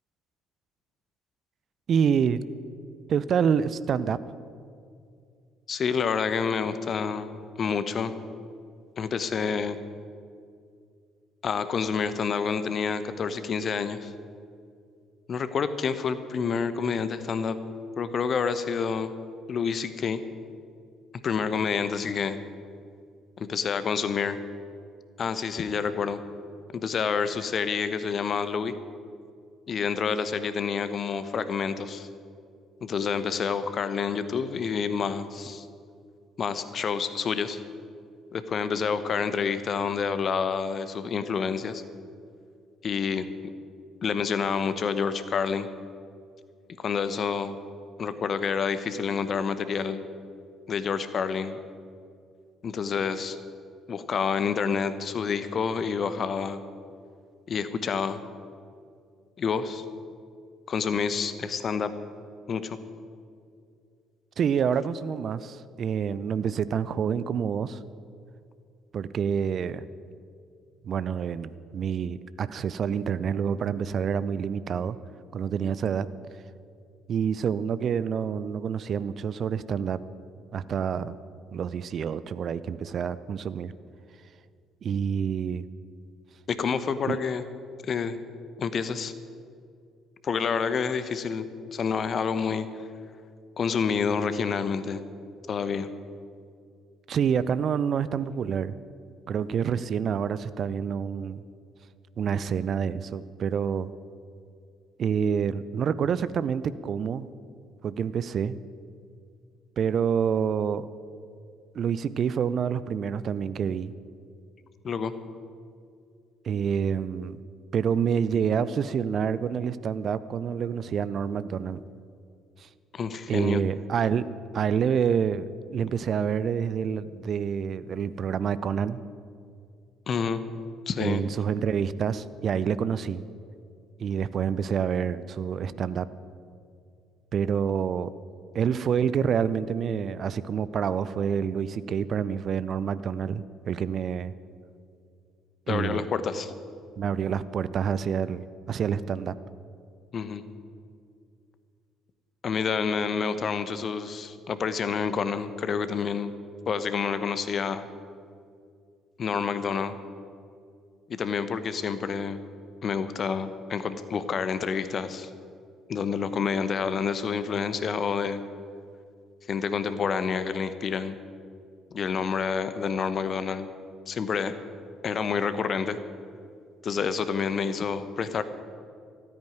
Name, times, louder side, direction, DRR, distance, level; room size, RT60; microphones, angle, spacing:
voice 1, 1.9-2.4 3.1-4.2 64.4-67.8 68.9-69.9 70.8-75.0 75.3-76.1 77.1-80.0 80.5-81.2 81.5-83.7 84.8-85.6 87.1-87.2 97.1-98.7 99.3-101.4 102.2-103.9 105.0-107.3 107.8-108.6 109.8-110.8 111.7-113.9 116.4-117.4 117.7-121.8 122.6-122.7 123.3-124.3 124.5-129.0 131.0-133.2 134.0-136.1 137.3-138.1 138.5-144.3 145.7-146.0 147.0-149.3, right 7 dB, 45° right, 16 dB, 0.5 m, -27 dB
voice 2, 5.7-8.1 9.0-9.8 11.4-14.1 15.3-17.6 18.0-19.1 19.5-20.2 21.2-22.4 23.4-24.4 25.2-26.2 26.7-28.7 29.7-32.1 32.8-35.7 36.4-37.6 38.3-41.8 42.8-43.3 44.0-45.7 46.8-47.6 48.0-50.0 50.7-51.6 52.6-53.4 53.9-56.6 57.5-58.2 59.4-59.8 60.7-61.9 62.5-62.8 86.5-87.4 87.8-88.2 88.6-89.1 90.2-91.4 91.7-92.9 93.6-95.0 95.5-95.9 114.8-115.1 122.9-123.6 130.1-130.4 130.9-131.2 145.7-146.5 150.1-150.4 152.4-156.3 156.7-157.9 159.2-159.9 161.1-162.4 162.8-165.3 165.9-168.4 169.5-171.2 171.9-173.7 174.1-174.5 175.0-176.0 176.8-178.4, left 6 dB, 45° left, 12 dB, 1.0 m, -28 dB
13.5 x 9.0 x 9.3 m, 2.3 s
figure-of-eight pair, 50°, 0 cm